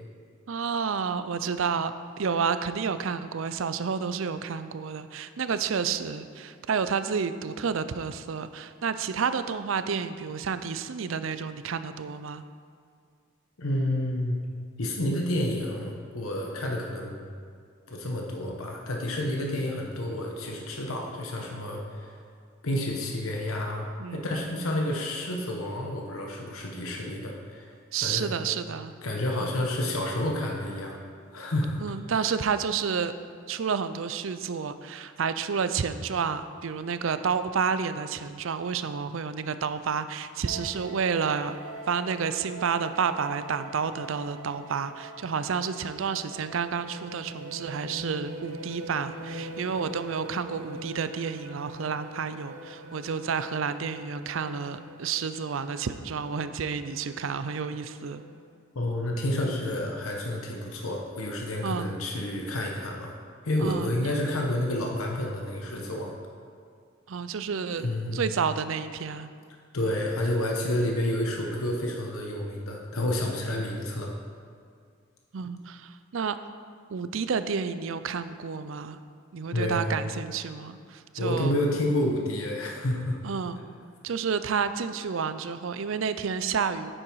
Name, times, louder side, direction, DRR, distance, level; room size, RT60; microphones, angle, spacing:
voice 1, 0.5-12.4 24.0-24.4 27.9-28.9 29.4-29.5 31.8-33.1 33.5-41.5 41.9-58.2 61.6-62.0 63.6-64.1 67.1-69.3 75.3-76.4 76.9-79.0 79.3-81.6 83.2-83.6 84.0-86.9, right 6 dB, 70° right, 12 dB, 0.5 m, -30 dB
voice 2, 13.6-14.4 14.8-17.2 17.9-22.1 22.6-27.7 28.0-28.5 29.0-31.0 31.3-31.8 32.1-32.3 58.7-63.1 63.4-66.1 67.6-68.2 69.7-74.1 79.5-79.9 81.2-83.2, left 1 dB, 90° left, 0 dB, 1.1 m, -30 dB
sound 1, 40.4-58.4, right 1 dB, 85° right, 1.1 m, -43 dB
8.9 x 8.7 x 4.7 m, 2.2 s
head